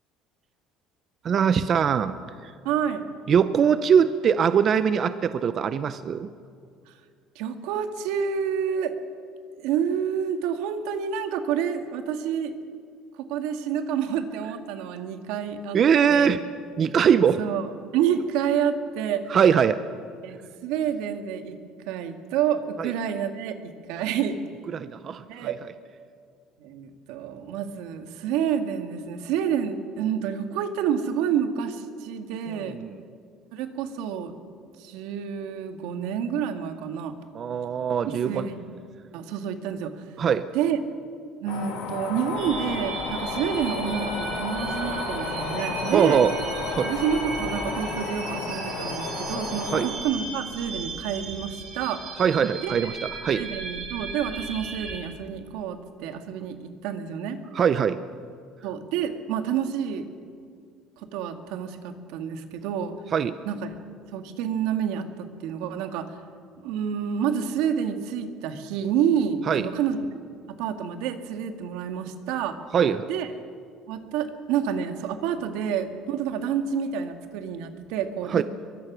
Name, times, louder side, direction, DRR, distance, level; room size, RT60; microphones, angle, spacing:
voice 1, 1.2-2.2 2.4-2.5 3.3-6.3 15.7-16.4 16.8-17.4 19.3-19.8 22.8-22.9 24.7-25.5 32.5-32.9 37.3-38.5 40.2-40.4 45.9-46.3 46.7-46.9 49.7-49.9 52.2-53.4 57.5-58.0 63.1-63.4 69.5-69.6 72.7-73.1 78.3-78.4, right 7 dB, 30° right, 12 dB, 0.6 m, -22 dB
voice 2, 2.6-3.0 6.9-7.0 7.4-8.9 9.5-12.6 13.2-15.8 16.1-16.3 17.4-19.2 20.2-21.6 21.9-24.4 25.3-25.5 26.6-32.8 33.5-34.3 34.8-37.2 38.2-38.6 39.1-40.1 40.5-40.8 41.4-46.2 46.8-52.0 52.6-52.7 53.4-57.4 58.6-60.1 61.1-63.0 63.5-63.8 64.1-66.1 66.6-70.0 70.6-72.6 73.1-73.4 73.9-78.4, right 8 dB, 80° right, 7 dB, 1.8 m, -28 dB
sound 1, 41.5-49.9, left 4 dB, 80° left, 5.2 m, -32 dB
sound 2, 42.4-55.0, right 4 dB, 55° right, 5.7 m, -36 dB
23.5 x 23.0 x 6.2 m, 2.2 s
cardioid pair, 165°, 0 cm